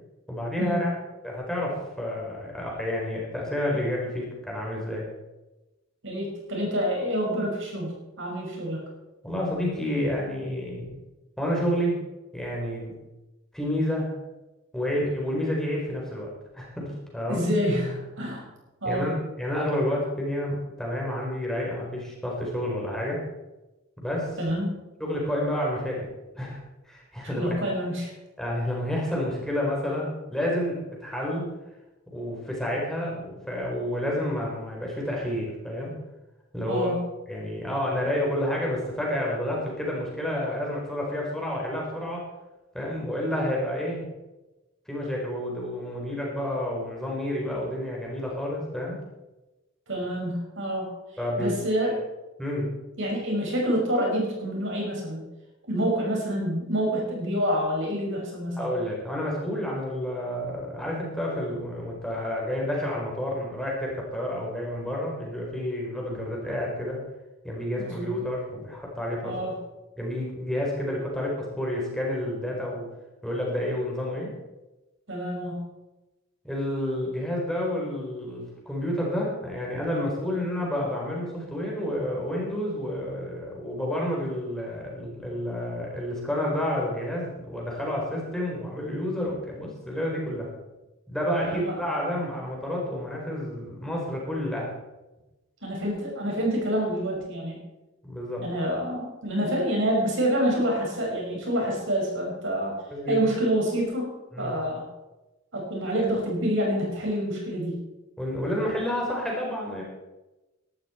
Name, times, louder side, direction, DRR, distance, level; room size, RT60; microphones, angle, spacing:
voice 1, 0.3-0.9 1.2-5.0 9.2-11.0 11.4-12.0 12.3-12.9 13.5-14.1 14.7-16.3 16.5-17.5 18.9-23.2 24.0-24.4 25.0-26.6 26.9-27.5 28.4-31.5 32.1-35.9 36.5-36.9 37.3-42.2 42.7-44.1 44.9-49.0 51.2-51.6 52.4-52.7 58.6-67.0 67.4-69.4 70.0-72.9 73.2-74.3 76.4-90.5 91.1-94.7 98.0-98.5 102.9-103.2 104.3-104.6 108.2-109.8, left 1 dB, 5° left, -3 dB, 4.3 m, -29 dB
voice 2, 6.0-7.9 8.2-8.8 17.3-18.4 18.8-19.1 24.4-24.8 27.4-28.1 36.7-37.0 49.9-50.9 51.4-52.0 53.0-55.2 55.7-58.7 67.8-68.2 69.2-69.6 75.1-75.6 91.4-91.7 95.6-97.6 98.4-102.7 103.1-104.8 105.5-107.8, equal, 65° right, -1 dB, 5.9 m, -27 dB
17.5 x 12.5 x 4.5 m, 1.0 s
head